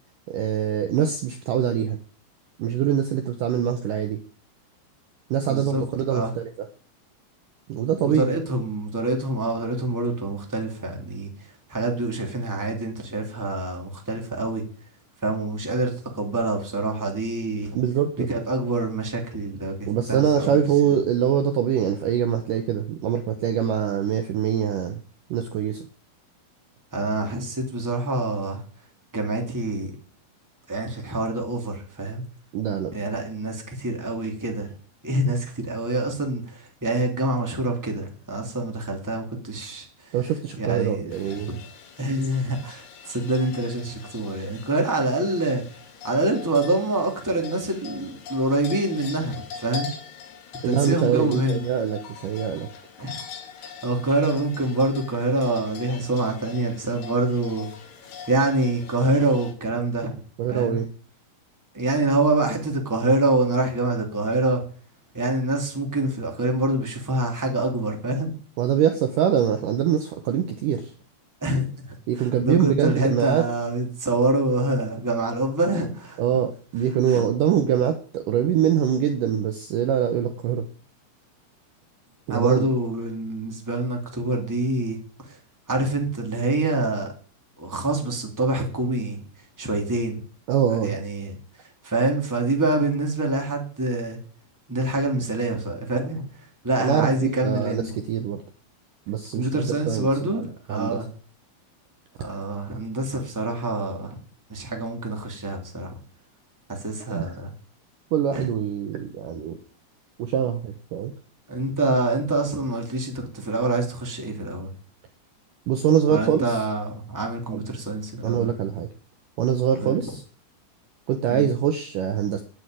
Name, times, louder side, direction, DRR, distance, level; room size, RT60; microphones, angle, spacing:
voice 1, 0.3-2.0 2.6-4.2 5.3-6.7 7.7-8.3 17.7-18.3 19.9-25.0 25.3-25.9 32.5-32.9 40.1-41.5 50.6-52.7 60.4-60.9 68.6-70.9 72.1-73.5 76.2-80.6 82.3-82.7 90.5-91.0 96.8-98.4 99.1-101.0 107.1-107.2 108.1-109.6 110.2-111.1 115.7-116.6 117.5-117.6 118.2-118.9 119.4-120.2 121.1-122.4, right 9 dB, 85° right, 7 dB, 1.8 m, -24 dB
voice 2, 5.5-6.3 8.0-11.3 11.7-14.6 15.2-17.8 18.3-20.6 26.9-28.6 29.1-29.9 30.7-32.2 32.9-34.7 35.0-39.9 40.6-41.1 42.0-45.6 46.0-49.9 50.6-51.6 53.0-53.2 53.8-57.7 58.3-60.2 60.5-60.8 61.7-64.6 65.1-68.3 71.4-71.9 72.4-76.2 77.1-77.2 82.3-85.0 85.7-87.1 87.6-89.2 89.6-90.2 90.8-91.3 91.8-94.2 94.7-96.2 96.6-97.9 99.3-101.1 102.2-104.1 104.5-105.9 106.7-107.5 108.3-108.5 111.5-114.7 116.1-118.5 119.8-120.0 121.3-121.5, right 2 dB, 5° right, 2 dB, 1.6 m, -26 dB
sound 1, 41.1-59.5, left 6 dB, 65° left, 4.3 m, -42 dB
9.6 x 8.3 x 9.1 m, 0.42 s
omnidirectional pair, 5.3 m